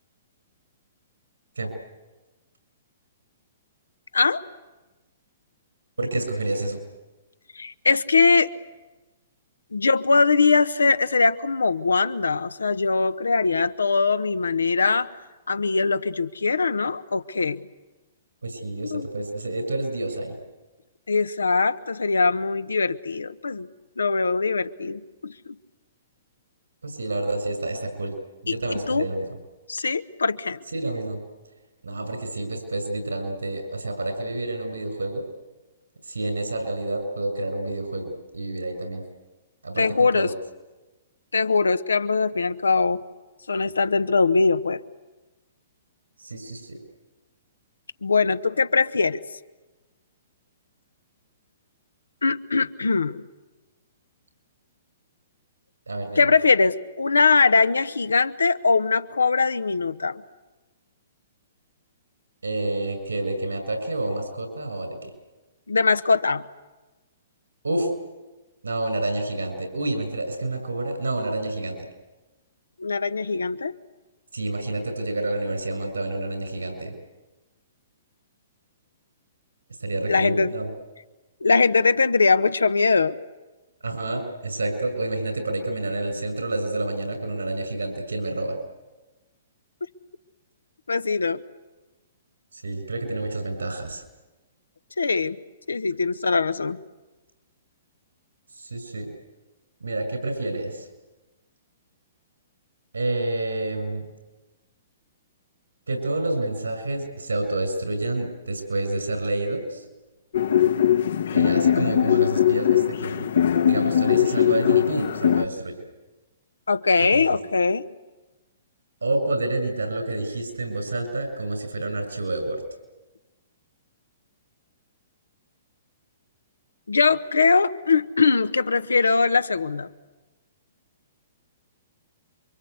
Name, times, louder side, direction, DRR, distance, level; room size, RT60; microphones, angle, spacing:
voice 1, 6.0-6.8 18.4-20.3 26.8-28.1 28.4-29.3 30.7-31.2 31.8-35.2 36.0-39.0 39.6-40.3 46.2-46.8 55.9-56.3 62.4-65.1 67.6-67.9 68.6-71.9 74.3-77.0 79.8-80.7 83.8-88.6 92.5-94.0 98.6-99.1 99.8-100.9 102.9-104.1 105.9-109.8 111.3-113.3 113.7-115.8 117.0-117.2 119.0-122.6, right 2 dB, 80° right, 7 dB, 6.6 m, -28 dB
voice 2, 7.5-8.5 9.7-15.1 15.5-17.6 18.9-19.1 21.1-23.7 24.0-25.5 28.5-28.6 28.9-29.0 29.7-30.6 39.8-40.3 41.3-43.0 43.5-44.8 48.0-49.2 52.2-53.3 56.2-60.2 65.7-66.4 72.8-73.7 80.1-80.5 81.4-83.2 90.9-91.4 95.0-95.4 95.7-96.8 116.7-117.8 126.9-129.9, left 4 dB, 80° left, 13 dB, 1.1 m, -21 dB
sound 1, 110.3-115.5, left 9 dB, 60° left, 1.1 m, -20 dB
28.0 x 24.0 x 8.1 m, 1.2 s
figure-of-eight pair, 120°, 0 cm